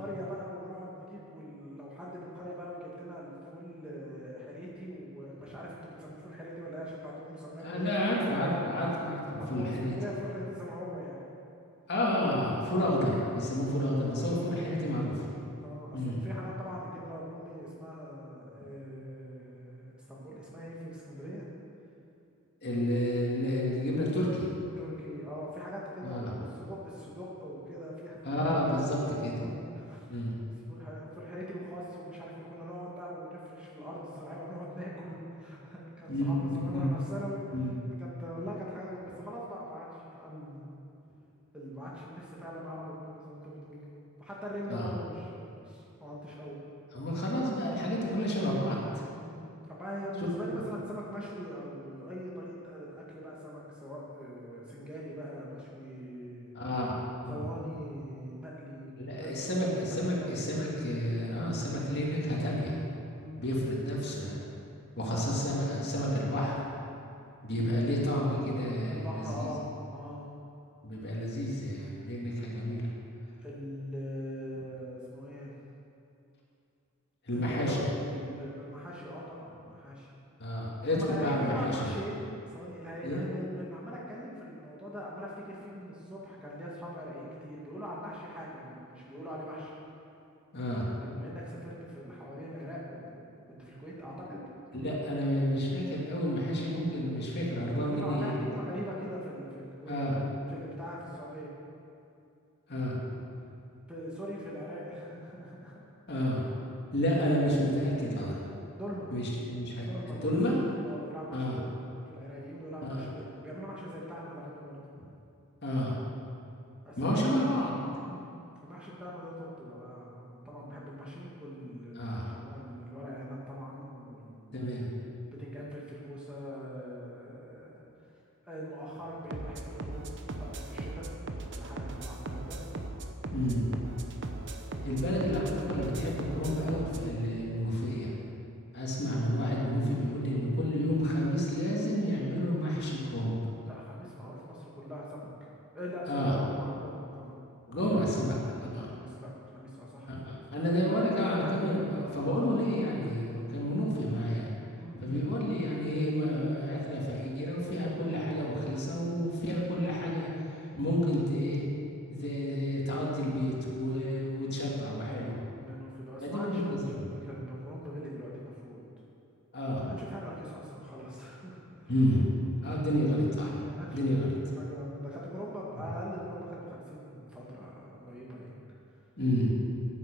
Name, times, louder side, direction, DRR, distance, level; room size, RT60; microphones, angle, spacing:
voice 1, 0.0-7.9 9.4-11.2 12.6-12.8 14.1-14.3 15.6-21.5 24.8-28.5 29.4-30.1 30.7-37.7 38.0-40.8 41.5-43.9 44.2-46.6 49.2-56.5 57.3-58.9 59.2-59.5 59.9-60.3 63.1-63.4 65.0-65.3 68.5-70.3 73.4-75.5 77.3-80.1 80.9-82.2 82.5-89.7 91.0-94.4 94.7-94.9 97.7-100.1 100.5-101.5 103.9-105.8 108.7-109.1 109.9-110.4 110.8-111.7 112.1-114.8 116.8-117.7 118.0-118.3 118.6-124.7 125.3-127.8 128.4-130.1 130.4-131.1 131.5-132.6 134.7-135.0 143.6-145.3 145.7-147.4 147.7-147.9 148.2-150.6 154.7-155.1 164.5-164.7 165.5-168.8 169.8-171.9 172.6-172.8 173.6-178.5, equal, 5° right, -6 dB, 1.9 m, -42 dB
voice 2, 7.6-9.9 11.9-15.3 15.9-16.2 22.6-24.5 26.0-26.3 28.2-29.5 30.1-30.3 36.1-36.9 37.5-37.7 44.7-44.9 46.9-49.0 50.5-50.6 56.5-57.0 57.3-57.4 59.0-62.8 63.4-64.4 65.0-66.6 67.4-69.5 70.8-72.9 77.3-77.8 80.4-81.9 83.0-83.2 90.5-90.9 94.7-98.3 99.9-100.2 102.7-103.0 106.1-106.5 106.9-108.4 109.1-110.6 111.3-111.6 112.8-113.0 115.6-115.9 117.0-117.8 122.0-122.2 124.5-124.9 133.3-133.7 134.8-138.1 138.7-143.4 146.1-146.4 147.7-148.9 150.1-154.5 154.9-161.7 162.1-165.5 166.2-167.1 169.5-169.9 171.9-172.3 172.6-174.3 179.2-179.6, equal, 50° left, -4 dB, 2.2 m, -30 dB
sound 1, 129.3-137.1, right 2 dB, 55° right, 0.8 m, -39 dB
10.0 x 9.5 x 6.7 m, 2.6 s
head